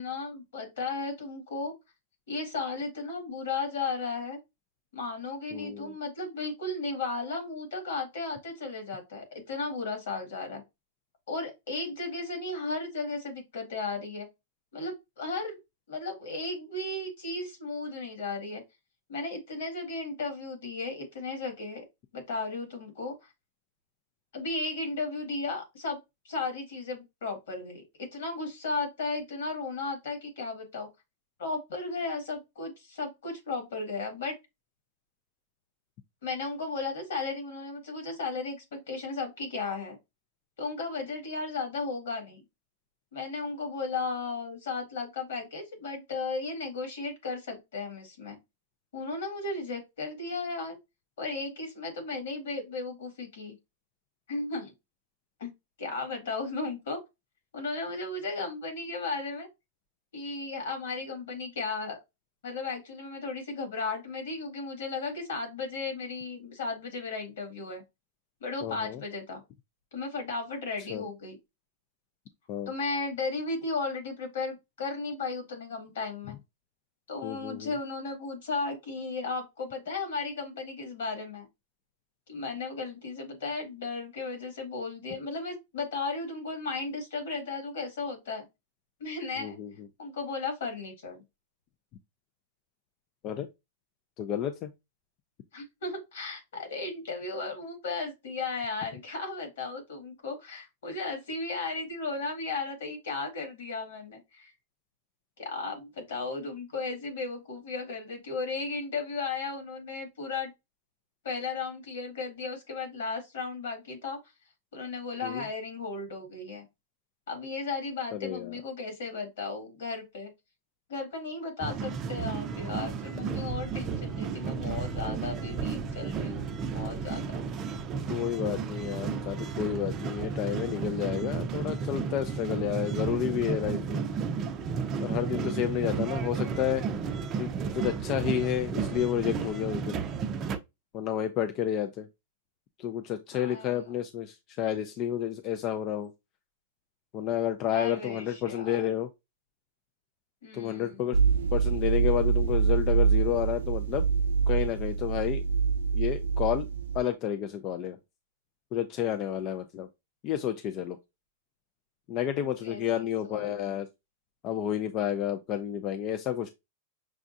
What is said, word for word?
ना पता है तुमको, ये साल इतना बुरा जा रहा है, मानोगे नहीं तुम। हम्म। मतलब बिल्कुल निवाला मुंह तक आते आते चले जाता है, इतना बुरा साल जा रहा है। और एक जगह से नहीं, हर जगह से दिक्कतें आ रही है। मतलब हर मतलब एक भी चीज स्मूथ नहीं जा रही है। मैंने इतने जगह इंटरव्यू दिए, इतने जगह, बता रही हूँ तुमको। अभी एक इंटरव्यू दिया, सब सारी चीजें प्रॉपर गई। इतना गुस्सा आता है, इतना रोना आता है कि क्या बताओ। प्रॉपर गया सब कुछ, सब कुछ प्रॉपर गया। बट मैंने उनको बोला था सैलरी, उन्होंने मुझसे पूछा सैलरी एक्सपेक्टेशन आपकी क्या है। तो उनका बजट यार ज्यादा होगा नहीं। मैंने उनको बोला सात लाख का पैकेज, बट ये नेगोशिएट कर सकते हैं हम इसमें। उन्होंने मुझे रिजेक्ट कर दिया यार। और एक इसमें तो मैंने ही बे, बेवकूफी की। क्या बताऊं तुमको। उन्होंने मुझे पूछा कंपनी के बारे में कि हमारी कंपनी क्या। मतलब एक्चुअली मैं थोड़ी सी घबराहट में थी, क्योंकि मुझे लगा कि सात बजे मेरी सात बजे मेरा इंटरव्यू है, बट वो हाँ पांच हाँ। बजे था। तो मैं फटाफट रेडी अच्छा। हो गई। तो हाँ। मैं डरी हुई थी ऑलरेडी, प्रिपेयर कर नहीं पाई उतने कम टाइम में। तो हम्म हम्म मुझे हम्म। उन्होंने पूछा कि आपको पता है हमारी कंपनी किस बारे में है? तो मैंने गलती से, पता है, डर के वजह से बोल दिया। मतलब मैं बता रही हूँ तुमको, माइंड डिस्टर्ब रहता है तो कैसा होता है। मैंने हम्म हम्म, हम्म। उनको बोला फर्नीचर। अरे, तो गलत है। अरे इंटरव्यूअर मुंह पे हंस दिया यार, क्या बताओ तुमको। मुझे हंसी भी आ रही थी, रोना भी आ रहा था, ये क्या कर दिया मैंने। क्या बताओ तुमको, ऐसी बेवकूफियां कर देती हूँ। और एक इंटरव्यू आया, उन्होंने पूरा पहला राउंड क्लियर कर दिया, उसके बाद लास्ट राउंड बाकी था। उन्होंने बोला हम्म। हायरिंग होल्ड हो गई है। अब ये सारी बातें अरे मम्मी यार। को कैसे बताऊं घर पे। घर पे नहीं बता सकते यार यार, फिर मम्मी और टेंशन लेती। मैं बहुत ज्यादा अभी वीक चल रही हूँ, बहुत ज्यादा। कोई बात नहीं यार, साथी कोई बात नहीं है, टाइम है, निकल जाएगा। थोड़ा चलता है स्ट्रगल यार, ज़रूरी भी है लाइफ में। और हर दिन तो सेम नहीं जाता ना, हो सकता है कि कुछ अच्छा ही है इसलिए वो रिजेक्ट हो गया उस दिन, वरना वहीं पे अटके रह जाते। तो कुछ अच्छा ही लिखा है अपने हाँ इसमें, शायद इसलिए वो जैसे- ऐसा हो रहा हो। वरना अगर ट्राई, अगर तुम हंड्रेड रमेश परसेंट दे रहे यार। हो, तुम हंड्रेड हम्म। परसेंट देने के बाद भी तुमको रिजल्ट अगर जीरो आ रहा है, तो मतलब कहीं ना कहीं तो भाई ये कॉल अलग तरीके से कॉल है, कुछ अच्छा ही आने वाला है। मतलब ये सोच के चलो, नेगेटिव मत सोचो कि यार ऐसे ही नहीं हो पाया सोच। यार, अब हो ही नहीं पाएगा, अब कर ही नहीं पाएंगे, ऐसा कुछ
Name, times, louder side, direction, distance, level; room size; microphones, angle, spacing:
voice 1, 0.0-1.7 2.3-4.4 4.9-10.6 11.3-14.3 14.7-15.6 15.9-18.6 19.1-21.8 22.1-23.3 24.3-26.0 26.3-30.9 31.4-34.4 36.2-40.0 40.6-42.4 43.1-48.4 48.9-50.8 51.2-53.5 54.3-54.7 55.4-55.5 55.8-57.0 57.5-59.5 60.1-62.0 62.4-67.8 68.4-69.4 69.9-71.4 72.7-76.4 77.1-81.5 82.3-88.5 89.0-89.6 90.0-91.2 95.5-104.5 105.4-110.5 111.2-114.2 114.7-116.7 117.3-120.3 120.9-127.4 143.3-143.9 147.7-148.8 150.4-151.0 162.6-162.8 163.2-163.5, left 3 dB, 75° left, 2.0 m, -35 dB
voice 2, 5.5-5.9 68.6-69.0 70.9-71.1 72.5-72.7 77.2-77.7 89.4-89.7 93.2-93.5 94.2-94.7 115.2-115.5 118.1-118.6 128.1-134.0 135.0-136.8 137.4-140.0 140.9-142.1 142.8-146.1 147.1-149.1 150.5-151.2 151.5-154.0 154.5-155.4 155.9-156.7 156.9-158.0 158.7-159.9 160.2-161.0 162.1-163.9 164.4-166.5, left 10 dB, 40° left, 0.4 m, -30 dB
sound 1, 121.6-140.6, right 6 dB, 30° right, 0.5 m, -33 dB
sound 2, 151.1-157.0, right 6 dB, 85° right, 0.4 m, -25 dB
6.1 x 2.3 x 2.6 m
hypercardioid pair, 130°, 0 cm